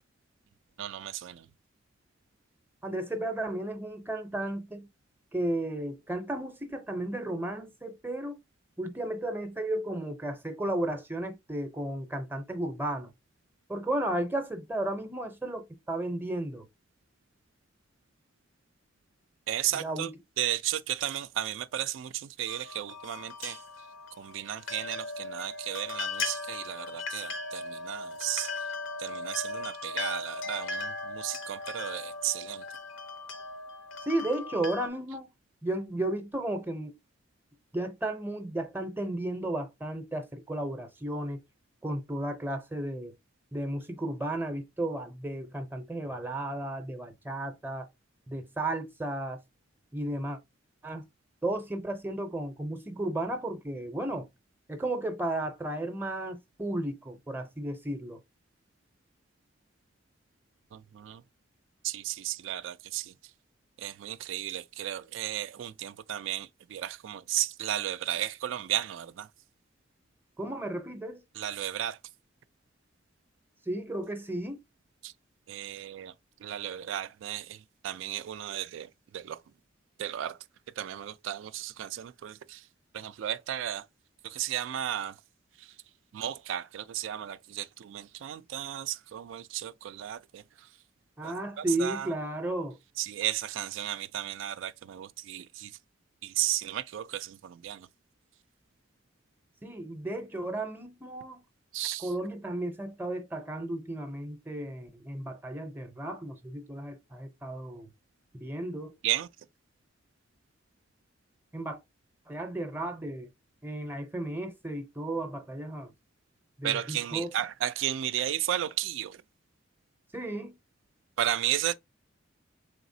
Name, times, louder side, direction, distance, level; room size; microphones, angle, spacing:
voice 1, 0.8-1.3 19.5-20.1 20.4-22.1 22.4-23.5 24.3-25.0 25.3-26.9 27.1-27.3 27.9-28.5 29.0-30.7 31.2-32.6 61.8-63.0 63.8-66.5 66.7-69.1 71.4-71.9 75.5-76.1 76.4-77.4 77.8-78.8 80.0-80.3 80.8-81.9 82.2-82.3 83.2-83.8 84.4-85.1 86.2-87.6 87.9-88.9 89.1-89.7 90.0-90.2 91.8-91.9 93.1-95.4 96.4-97.0 97.6-97.8 101.8-102.0 109.0-109.3 116.6-119.1 121.2-121.7, right 12 dB, 75° right, 0.3 m, -33 dB
voice 2, 2.8-4.9 5.3-8.4 8.8-13.1 13.7-16.7 19.7-20.2 34.1-35.3 35.6-36.9 37.7-41.4 41.8-43.1 43.5-47.9 48.3-49.4 49.9-50.4 50.8-51.0 51.4-54.3 54.7-58.2 70.4-71.2 73.7-74.6 91.2-92.8 99.6-101.4 102.0-107.9 108.3-108.9 111.5-111.8 112.3-113.3 113.6-115.9 116.6-117.4 120.1-120.6, right 1 dB, 10° right, 0.6 m, -34 dB
sound 1, 22.5-34.9, left 3 dB, 80° left, 0.7 m, -38 dB
4.0 x 3.5 x 2.6 m
head